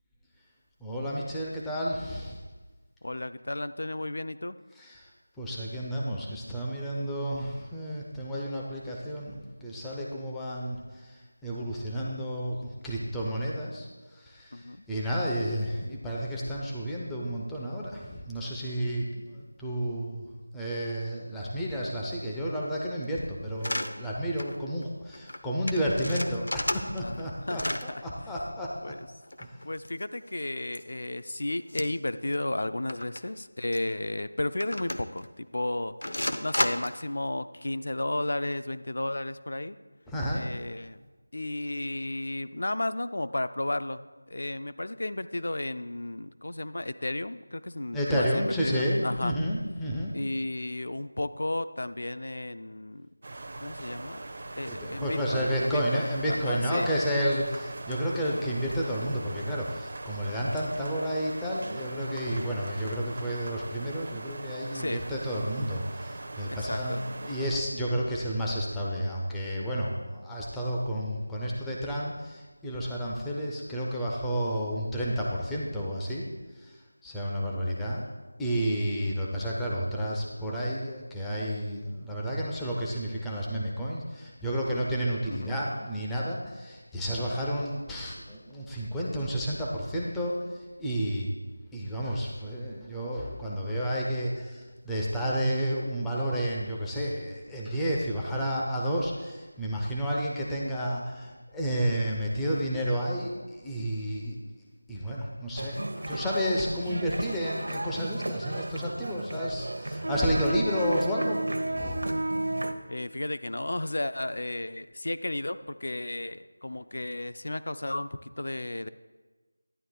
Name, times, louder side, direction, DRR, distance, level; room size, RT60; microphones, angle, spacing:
voice 1, 0.8-2.4 4.7-5.1 5.4-20.3 20.5-28.9 29.4-29.6 40.1-40.4 47.9-50.1 54.7-76.3 76.6-76.8 77.0-78.1 78.4-91.3 91.7-104.4 104.9-111.4 111.7-111.9, equal, 5° left, -4 dB, 0.6 m, -31 dB
voice 2, 3.0-4.5 14.5-14.8 27.0-28.0 28.8-29.1 29.6-35.9 36.4-39.8 40.3-41.0 41.3-44.0 44.3-49.3 50.1-53.1 53.6-54.2 54.5-56.9 64.7-65.0 66.5-67.0 85.3-85.5 112.9-118.9, left 1 dB, 60° left, 13 dB, 0.4 m, -33 dB
sound 1, 23.6-23.9 24.4-24.6 24.8-24.9 25.1-25.4 25.7-27.2 27.5-27.9 29.2-30.3 30.7-30.8 31.7-32.1 32.3-32.4 32.9-33.2 33.7-33.8 34.6-35.3 36.0-37.0, left 1 dB, 85° left, 0.8 m, -32 dB
sound 2, 53.2-67.6, right 2 dB, 35° right, 0.7 m, -41 dB
sound 3, 105.6-112.7, right 1 dB, 65° right, 0.9 m, -32 dB
13.0 x 11.0 x 2.3 m, 1.3 s
figure-of-eight pair, 175°, 0 cm